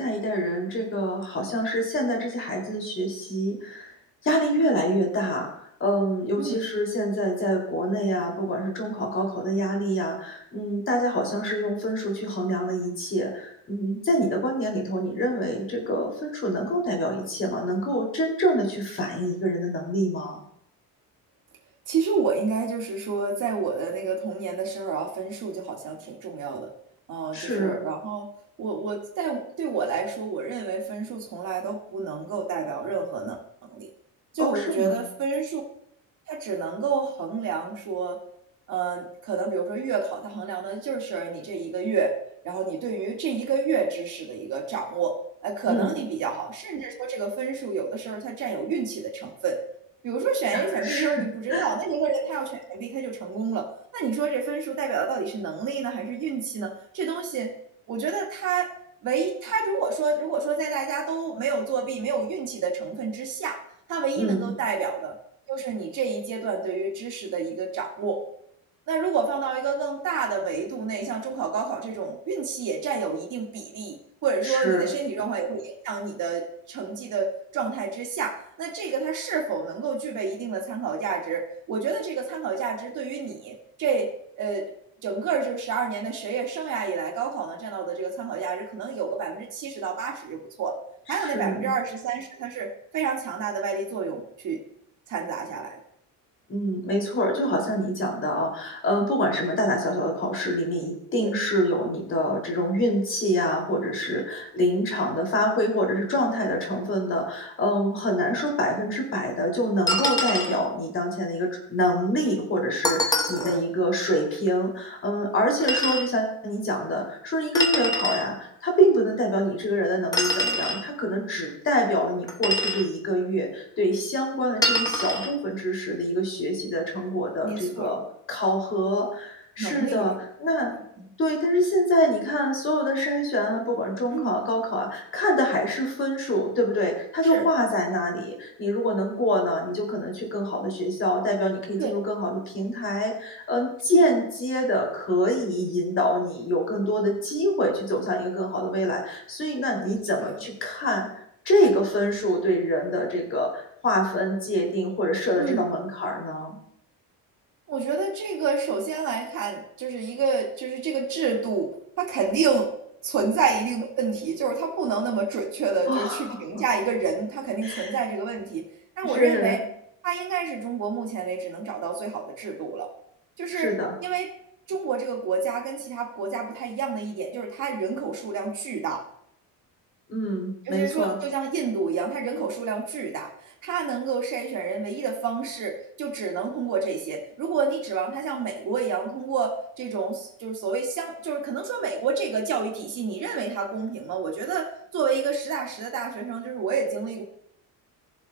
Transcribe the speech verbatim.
下一代人，这个好像是现在这些孩子的学习压力越来越大。嗯，尤其嗯。是现在在国内啊，不管是中考、高考的压力呀，嗯，大家好像是用分数去衡量了一切。嗯，在你的观点里头，你认为这个分数能够代表一切吗？能够真正地去反映一个人的能力吗？其实我应该就是说，在我的那个童年的时候啊，分数就好像挺重要的。呃，就是是。然后我我在对我来说，我认为分数从来都不能够代表任何能力。就哦，是吗？我觉得分数它只能够衡量说，呃，可能比如说月考，它衡量的就是你这一个月，然后你对于这一个月知识的一个掌握，呃，可能你嗯。比较好。甚至说这个分数有的时候它占有运气的成分。比如说选 A 选 B 的时候你不是。知道，那一个人他要选选 B 他就成功了。那你说这分数代表的到底是能力呢，还是运气呢？这东西我觉得它唯一它如果说如果说在大家都没有作弊，没有运气的成分之下，它唯一能够嗯。代表的就是你这一阶段对于知识的一个掌握。那如果放到一个更大的维度内，像中考、高考这种运气也占有一定比例，或者说你的是。身体状况也会影响你的成绩的状态之下，那这个它是否能够具备一定的参考价值，我觉得这个参考价值对于你这，呃，整个儿这十二年的学业生涯以来，高考呢占到的这个参考价值可能有个百分之七十到八十就不错了。还有那百分之是。二十、三十它是非常强大的外力作用去掺杂下来。嗯，没错儿，就好像你讲的啊，呃，不管什么大大小小的考试里面一定是有你的这种运气呀，或者是临场的发挥，或者是状态的成分的。嗯，很难说百分之百地就能够代表你当前的一个能力，或者是你的一个水平。嗯，而且说就像你讲的，说一个月考呀，它并不能代表你这个人的能力怎么样，它可能只代表了你过去这一个月对相关的这一小部分知识的一个学习的成果的这没错儿。个考核。是的，能力。那对，但是现在你看所有的筛选啊，不管中考嗯。啊、高考啊，看的还是分数，对不对？它就是。画在那里，你如果能过呢，你就可能去更好的学校，代表你可以进入对。更好的平台。呃，间接地可以引导你有更多的机会去走向一个更好的未来。所以那你怎么去看这个分数对人的这个划分界定，或者设的这道嗯。门槛儿呢？我觉得这个首先来看，就是一个就是这个制度，它肯定存在一定的问题，就是它不能那么准确地就去评价一个人，它肯定存在这个问题。但我认是。为它应该是中国目前为止能找到最好的制度了。就是因是的。为中国这个国家跟其他国家不太一样的一点，就是它人口数量巨大。嗯，就是说就没错。像印度一样，它人口数量巨大，它能够筛选人唯一的方式就只能通过这些。如果你指望它像美国一样，通过这种所就是所谓相就是可能说美国这个教育体系，你认为它公平吗？我觉得作为一个实打实的大学生，就是我也经历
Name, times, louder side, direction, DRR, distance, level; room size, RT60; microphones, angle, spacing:
voice 1, 0.0-3.9 4.2-5.5 5.8-20.4 27.3-27.8 34.4-35.0 45.7-45.9 50.5-51.1 51.5-51.7 64.2-64.5 74.4-74.8 91.1-91.8 96.5-128.0 128.3-130.1 130.4-130.7 131.2-151.1 151.4-156.6 165.9-166.6 167.6-167.9 169.0-169.6 173.5-173.9 180.1-181.2, equal, 35° left, 1 dB, 2.6 m, -25 dB
voice 2, 21.9-26.7 27.1-28.3 28.6-33.9 34.3-35.6 36.3-38.2 38.7-42.1 42.4-45.2 45.4-49.6 50.0-53.7 53.9-57.5 57.9-58.7 59.0-63.6 63.9-65.1 65.5-68.2 68.9-73.9 74.2-84.1 84.4-84.6 85.0-90.8 91.1-94.6 95.1-95.8 101.2-101.3 104.1-104.2 113.4-113.6 127.4-127.9 129.6-130.1 134.1-134.3 137.3-137.4 141.8-141.9 149.8-150.4 155.4-155.6 157.7-161.7 162.0-162.7 163.0-168.6 169.0-169.6 170.0-172.9 173.4-173.7 174.0-174.3 174.7-179.0 180.7-197.2, right 5 dB, 55° right, 1 dB, 1.8 m, -28 dB
sound 1, 109.9-110.6 112.8-113.6 115.6-116.1 117.5-118.3 120.1-120.8 122.3-122.9 124.6-125.3, left 1 dB, 10° left, 0.8 m, -25 dB
18.5 x 7.2 x 2.2 m, 0.70 s
cardioid pair, 150°, 37 cm